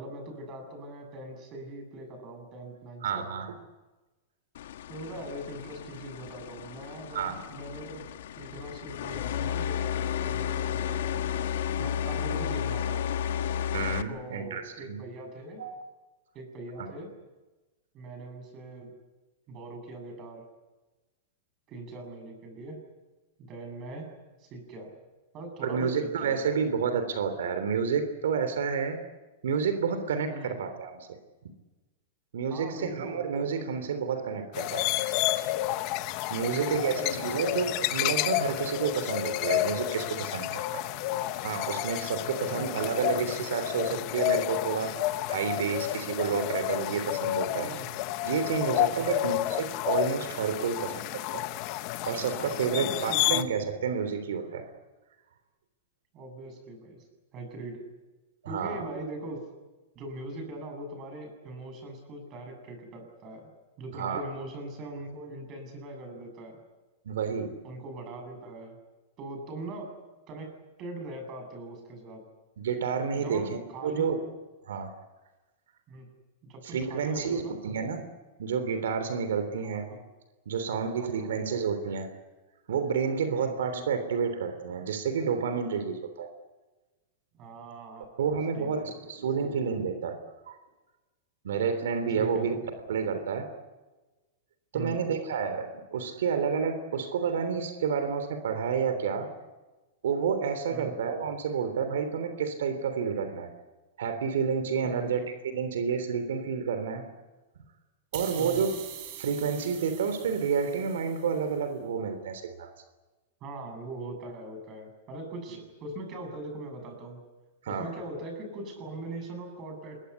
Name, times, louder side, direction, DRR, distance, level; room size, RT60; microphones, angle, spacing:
voice 1, 0.0-3.2 4.9-7.2 7.5-8.0 8.4-11.5 11.8-13.0 14.1-15.6 16.3-17.1 17.9-18.9 19.5-20.4 21.7-22.8 23.4-24.1 24.4-24.9 25.3-26.5 30.3-30.6 32.5-33.3 33.6-33.7 36.5-37.2 42.4-42.9 47.4-47.9 49.0-49.5 52.7-53.4 56.1-57.1 57.3-57.9 58.5-59.5 60.0-63.5 63.8-66.6 67.6-68.8 69.2-69.9 70.3-70.5 70.8-72.2 73.1-74.2 75.9-76.1 76.4-77.6 79.6-80.0 80.7-81.3 83.3-83.6 87.3-88.1 88.5-89.1 89.4-89.6 92.1-92.6 94.7-95.0 100.7-101.0 104.8-105.1 108.4-108.6 113.4-117.2 117.7-120.0, right 1 dB, 30° right, 5 dB, 7.6 m, -41 dB
voice 2, 3.0-3.5 7.1-7.4 13.7-15.0 15.6-15.8 16.8-16.9 25.6-29.0 29.4-31.1 32.3-35.0 36.3-40.8 41.4-44.9 45.3-47.7 48.2-51.4 52.0-54.6 58.4-58.8 64.0-64.2 67.0-67.5 72.6-73.4 73.8-74.2 74.6-74.9 76.6-78.0 78.4-79.9 80.4-82.1 82.7-86.3 88.2-90.1 90.5-90.6 91.4-92.5 92.9-93.4 94.7-99.3 100.0-103.5 104.0-105.2 105.5-107.1 108.1-108.7 109.2-112.7 117.6-117.9, right 6 dB, 85° right, 9 dB, 3.3 m, -30 dB
sound 1, 4.5-14.0, left 9 dB, 70° left, 1.6 m, -32 dB
sound 2, 34.5-53.4, left 15 dB, 40° left, 1.1 m, -30 dB
sound 3, 108.1-111.5, right 10 dB, 45° right, 5.0 m, -44 dB
27.0 x 22.0 x 8.3 m, 1.2 s
supercardioid pair, 165°, 0 cm